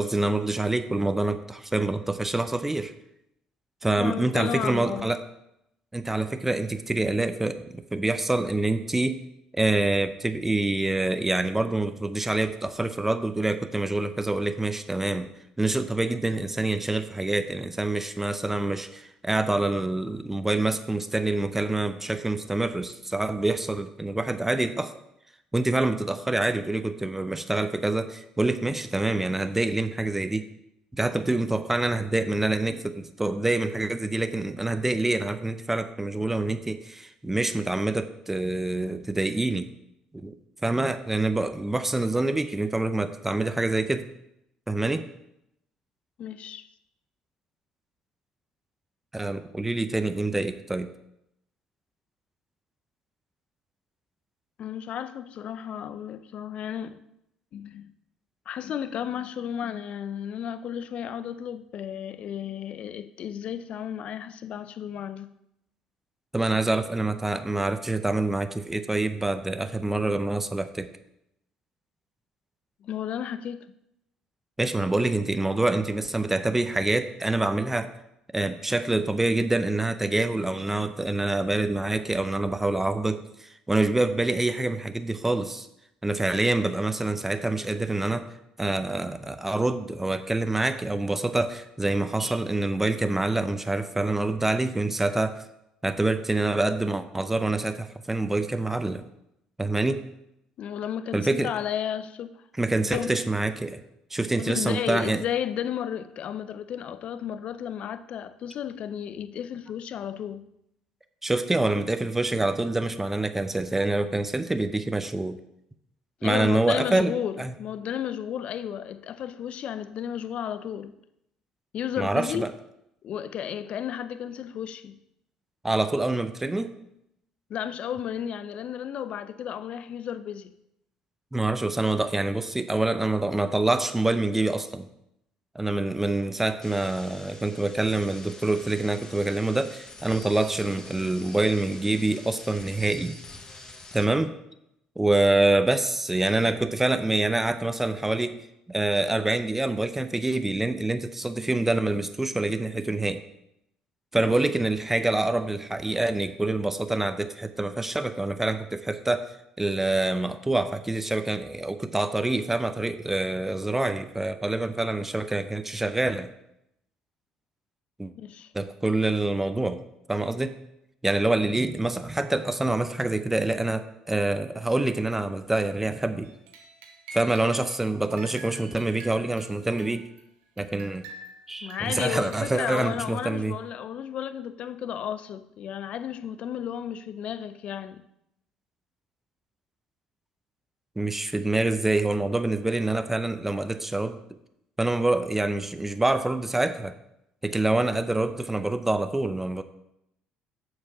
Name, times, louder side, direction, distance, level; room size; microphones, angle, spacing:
voice 1, 0.0-2.9 3.8-5.2 5.9-9.2 9.6-15.3 15.6-24.9 25.5-30.5 30.9-39.7 40.1-40.3 40.6-44.1 44.7-45.1 49.1-50.9 66.3-70.9 74.6-77.9 78.3-85.7 86.0-88.3 88.6-95.4 95.8-99.0 99.6-100.1 101.1-101.5 102.6-103.8 104.1-105.2 111.2-115.4 116.2-117.1 117.4-117.5 122.0-122.5 125.6-126.8 131.3-134.9 135.5-143.2 143.9-144.3 145.0-148.3 148.7-153.2 154.1-159.3 159.6-166.3 168.0-168.1 168.5-169.8 170.1-170.6 171.0-176.3 177.1-180.0 180.6-181.0 181.5-183.6 191.0-194.2 194.8-197.0 197.4-199.6, right 2 dB, 10° right, 0.6 m, -26 dB
voice 2, 4.0-5.1 46.2-46.7 54.6-57.0 57.5-57.9 58.5-65.3 72.8-73.7 100.6-102.3 102.8-103.1 104.4-110.5 116.2-120.9 121.7-122.4 123.0-125.0 127.5-130.5 168.2-168.5 181.6-188.0, left 9 dB, 55° left, 0.5 m, -33 dB
sound 1, 136.6-144.0, left 2 dB, 30° left, 1.1 m, -46 dB
sound 2, 176.2-177.7 178.1-180.2 180.6-183.2, right 2 dB, 80° right, 1.2 m, -46 dB
7.3 x 4.7 x 6.0 m
hypercardioid pair, 60°, 2 cm